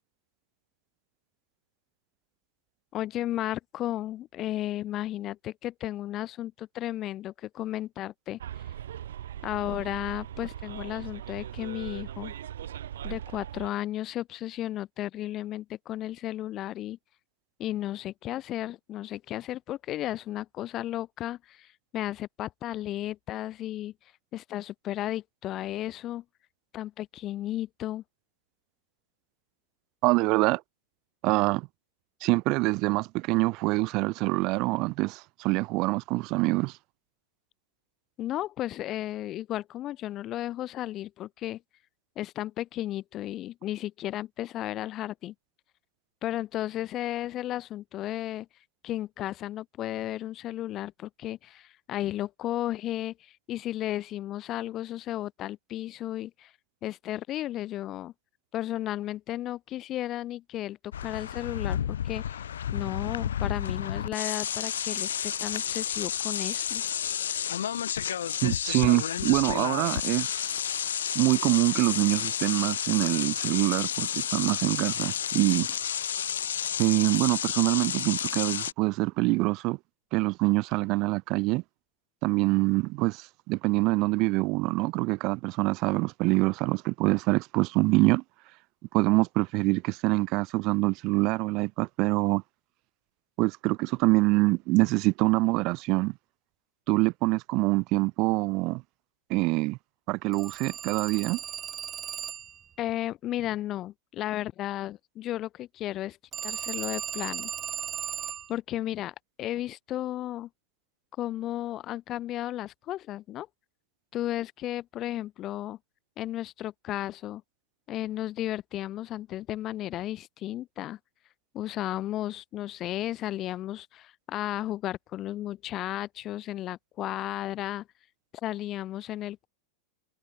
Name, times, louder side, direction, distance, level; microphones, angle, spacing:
voice 1, 2.9-8.4 9.4-12.3 13.0-17.0 17.6-23.9 24.3-26.2 26.7-28.0 38.2-41.6 42.2-45.3 46.2-48.5 48.8-56.5 56.8-58.1 58.5-62.4 62.7-66.8 102.8-106.2 106.4-107.5 108.5-110.5 111.2-113.5 114.1-115.8 116.2-117.4 117.9-121.0 121.5-127.9 128.4-129.5, left 13 dB, 40° left, 0.5 m, -34 dB
Bus, 8.4-13.7, right 10 dB, 80° right, 1.0 m, -39 dB
voice 2, 30.0-30.6 31.2-31.7 32.2-36.7 68.4-70.5 71.1-75.7 76.8-79.8 80.1-81.6 82.2-88.2 88.9-92.4 93.4-96.1 96.9-98.8 99.3-99.8 100.1-101.4, right 24 dB, 50° right, 0.5 m, -25 dB
sound 1, 60.9-78.7, left 9 dB, 85° left, 0.5 m, -31 dB
Telephone, 100.3-102.6 106.3-108.5, right 9 dB, 30° right, 0.9 m, -36 dB
hypercardioid pair, 110°, 0 cm